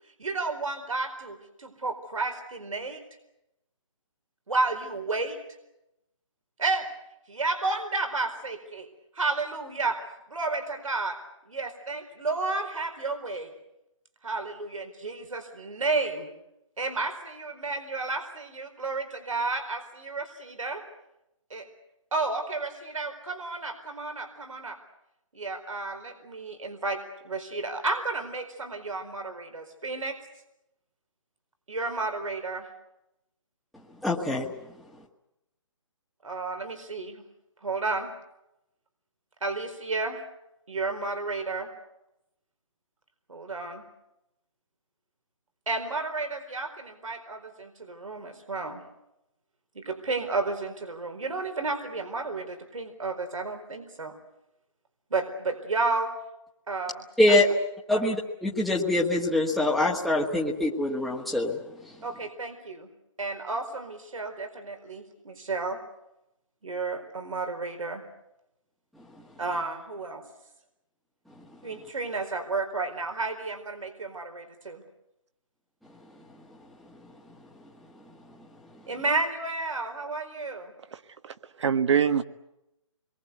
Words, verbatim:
You don't want God to, to procrastinate while you wait. Hey, hallelujah. Glory to God. Yes, thank you. Lord, have your way. Hallelujah. In Jesus' name. Amen. I see you, Emmanuel. I see you. Glory to God. I see you, Rashida. It, oh, okay, Rashida. Come on up. Come on up. Come on up. Yeah, uh, let me invite Rashida. I'm going to make some of y'all moderators. Phoenix, you're a moderator. Okay. Uh, let me see. Hold on. Alicia, you're a moderator. Hold on. And moderators, y'all can invite others into the room as well. You could ping others into the room. You don't even have to be a moderator to ping others. I don't think so. But but y'all, uh, yeah, you could just be a visitor. So I started pinging people in the room too. Okay, thank you. And also Michelle, definitely Michelle, you're a moderator. Uh, who else? I mean, Trina's at work right now. Heidi, I'm going to make you a moderator too. Emmanuel, how are you? I'm doing.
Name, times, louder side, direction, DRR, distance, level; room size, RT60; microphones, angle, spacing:
voice 1, 0.2-3.0 4.5-5.4 6.6-6.9 7.3-8.9 9.1-10.0 10.3-11.2 11.5-13.5 14.2-16.3 16.8-20.8 21.5-21.6 22.1-24.8 25.3-30.2 31.7-32.7 36.2-37.2 37.6-38.1 39.4-40.2 40.7-41.7 43.3-43.8 45.7-48.8 49.7-54.1 55.1-56.1 56.7-57.4 57.9-58.1 62.0-62.9 63.2-65.8 66.6-68.0 69.4-70.2 71.6-74.8 78.9-80.7, right 3 dB, 85° right, 6 dB, 4.6 m, -32 dB
voice 2, 34.0-34.5 57.2-57.5 57.9-58.2 58.4-61.6, left 2 dB, ahead, -4 dB, 1.5 m, -24 dB
voice 3, 80.9-82.2, right 7 dB, 60° right, 10 dB, 1.6 m, -25 dB
27.0 x 22.5 x 8.1 m, 0.87 s
hypercardioid pair, 150°, 17 cm